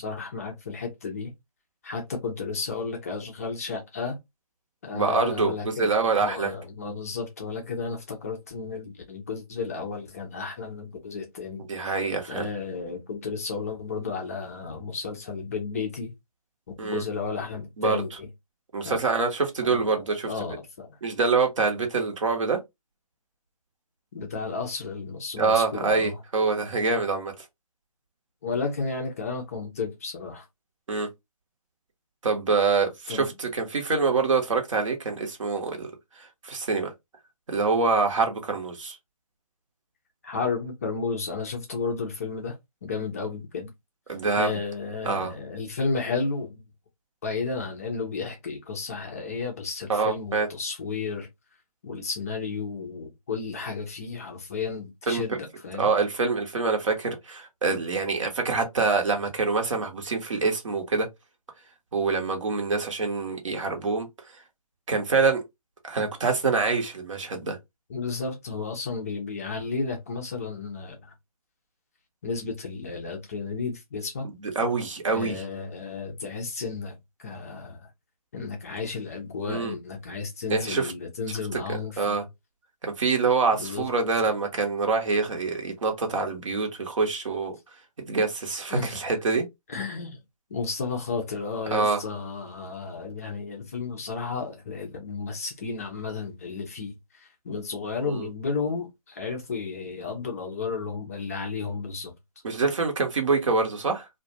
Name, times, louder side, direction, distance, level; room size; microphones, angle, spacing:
voice 1, 0.0-1.3 1.8-4.2 4.8-5.9 6.2-11.6 12.3-16.1 16.8-18.3 18.8-19.0 19.6-19.9 20.3-20.9 24.1-26.2 28.4-30.5 33.1-33.3 40.2-42.6 42.8-43.7 44.4-46.6 47.2-51.3 51.8-55.9 67.9-71.1 72.2-74.3 75.1-77.0 77.2-77.9 78.3-82.2 83.6-83.9 88.7-89.0 89.7-90.2 90.5-102.1, left 4 dB, 25° left, 0.4 m, -33 dB
voice 2, 4.9-6.5 11.7-12.5 16.8-17.0 17.8-18.0 18.7-20.6 21.0-22.6 25.4-27.4 30.9-31.1 32.2-35.9 36.2-36.9 37.5-39.0 44.1-44.6 45.0-45.3 49.9-50.5 55.1-55.2 55.8-61.1 61.9-64.1 64.3-64.4 64.9-65.4 65.8-67.6 74.4-75.4 79.5-79.8 80.5-80.9 81.5-82.2 82.8-87.6 88.0-89.4 91.7-92.0 98.0-98.3 102.4-104.1, right 4 dB, 55° right, 0.9 m, -25 dB
2.3 x 2.1 x 2.7 m
figure-of-eight pair, 150°, 19 cm